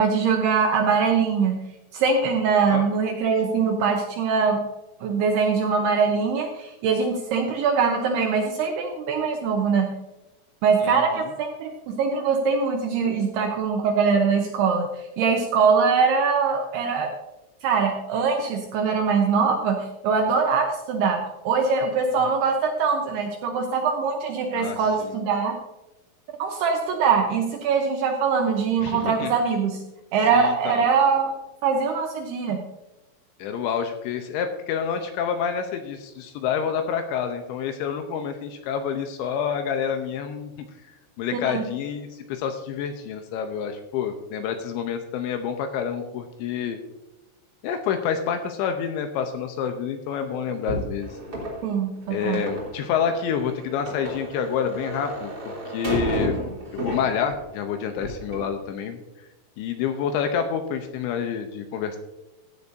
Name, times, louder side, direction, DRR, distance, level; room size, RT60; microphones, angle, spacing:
voice 1, 0.0-1.6 1.9-4.6 5.0-9.9 10.6-17.1 17.6-25.6 26.4-29.8 30.1-31.3 31.6-32.6 41.5-41.6 51.6-52.4, right 5 dB, 75° right, 2 dB, 2.4 m, -22 dB
voice 2, 10.8-11.2 22.2-22.4 24.5-25.1 28.8-29.4 30.3-30.9 33.4-40.5 41.2-46.8 47.6-51.1 52.1-56.5 56.7-59.0 59.6-62.0, left 7 dB, 80° left, 7 dB, 2.8 m, -28 dB
sound 1, 50.7-57.5 57.9-58.5, right 1 dB, 25° right, 2.8 m, -32 dB
16.0 x 9.8 x 2.7 m, 0.99 s
omnidirectional pair, 5.7 m